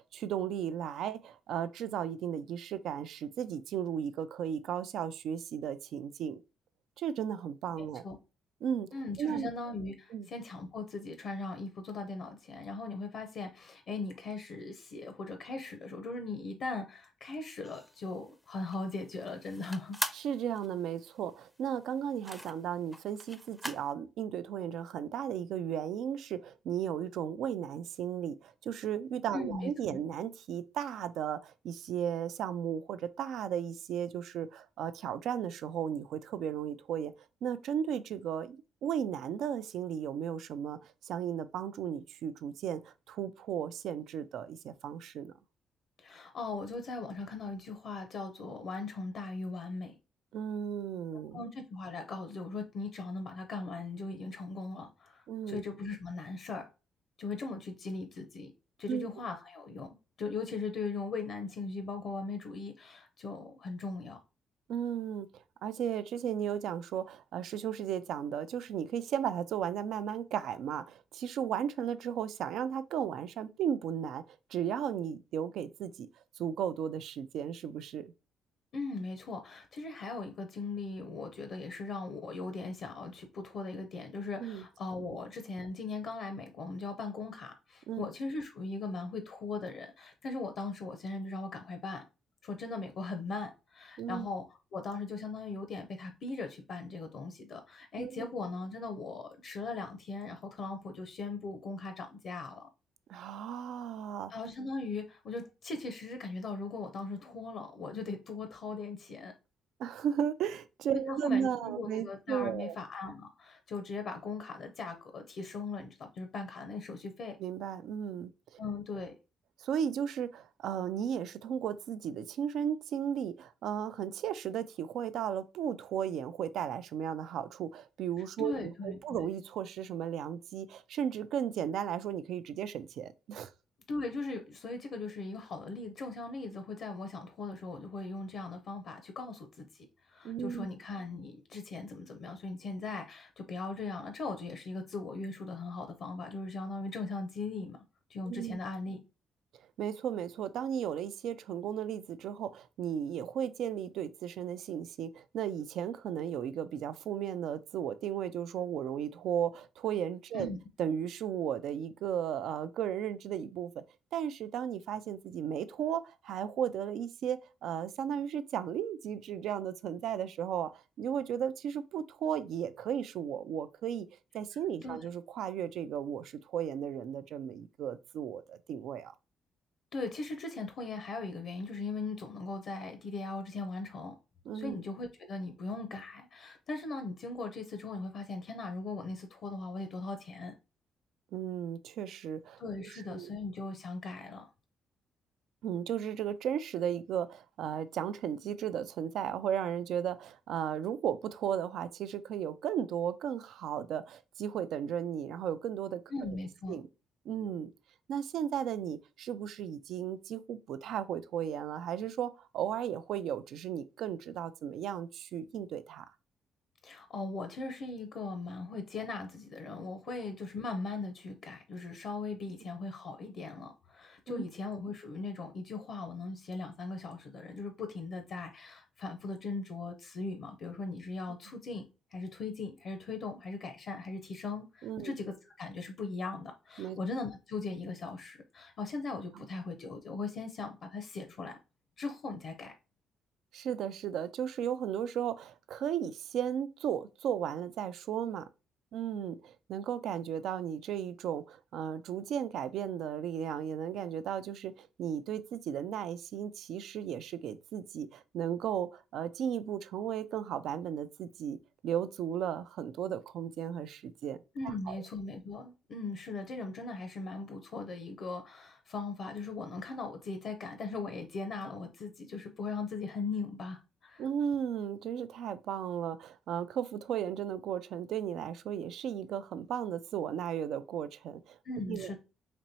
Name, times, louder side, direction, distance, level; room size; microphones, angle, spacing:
voice 1, 0.0-6.4 7.0-8.0 8.6-8.9 9.2-9.5 10.1-10.3 20.1-37.1 37.4-45.3 50.3-51.4 55.3-55.6 58.9-59.1 64.7-76.1 76.4-78.1 84.4-84.7 87.9-88.0 94.0-94.3 98.0-98.2 103.1-104.3 109.8-112.8 117.4-118.3 119.6-133.5 140.2-140.7 148.3-148.6 149.8-160.5 160.8-163.8 164.1-174.1 174.3-179.1 184.5-184.8 191.3-193.3 195.6-206.4 206.7-206.8 207.3-207.7 208.1-216.1 224.3-224.4 234.8-235.1 236.8-237.0 243.5-248.5 248.9-261.6 261.8-264.4 264.9-265.0 274.2-281.6 281.9-282.1, right 9 dB, 80° right, 0.3 m, -35 dB
voice 2, 8.9-20.0 29.3-30.0 46.0-50.0 51.3-56.7 57.2-58.5 58.8-59.9 60.2-64.2 78.7-92.0 92.4-102.7 104.3-109.3 111.1-117.4 118.6-119.1 128.4-129.3 133.9-147.8 148.1-149.0 160.3-160.6 174.8-175.0 179.9-184.2 184.5-190.5 192.6-194.5 206.1-206.8 216.8-231.8 232.1-241.6 242.0-242.7 264.5-274.3 281.6-282.2, left 3 dB, 65° left, 0.6 m, -39 dB
sound 1, 17.6-23.9, equal, ahead, 0.5 m, -42 dB
4.2 x 3.0 x 2.7 m
cardioid pair, 90°, 0 cm